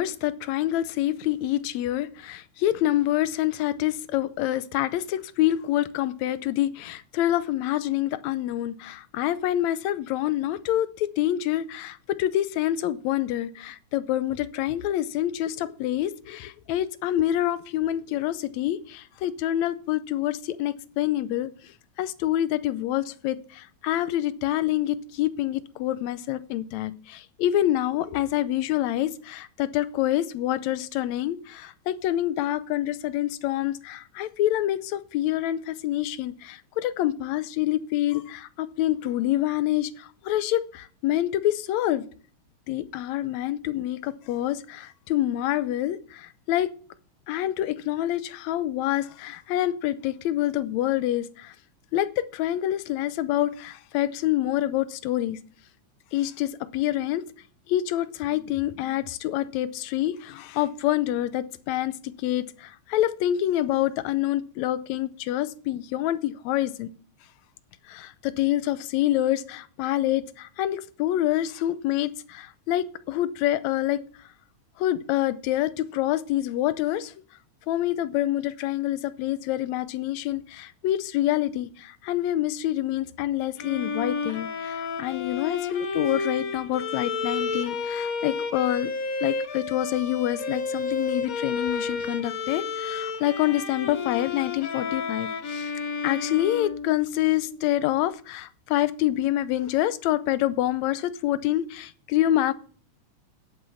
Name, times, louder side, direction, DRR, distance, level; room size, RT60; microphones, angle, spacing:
voice 1, 0.0-21.5 22.0-42.0 42.7-46.7 47.3-51.5 51.9-55.4 56.1-57.2 57.7-66.9 67.9-74.0 74.8-77.1 77.7-88.9 89.2-95.7 96.0-102.5, left 13 dB, 75° left, 15 dB, 1.9 m, -27 dB
Bowed string instrument, 83.6-97.5, left 4 dB, 60° left, 0.9 m, -31 dB
8.8 x 8.4 x 7.0 m, 0.43 s
omnidirectional pair, 3.4 m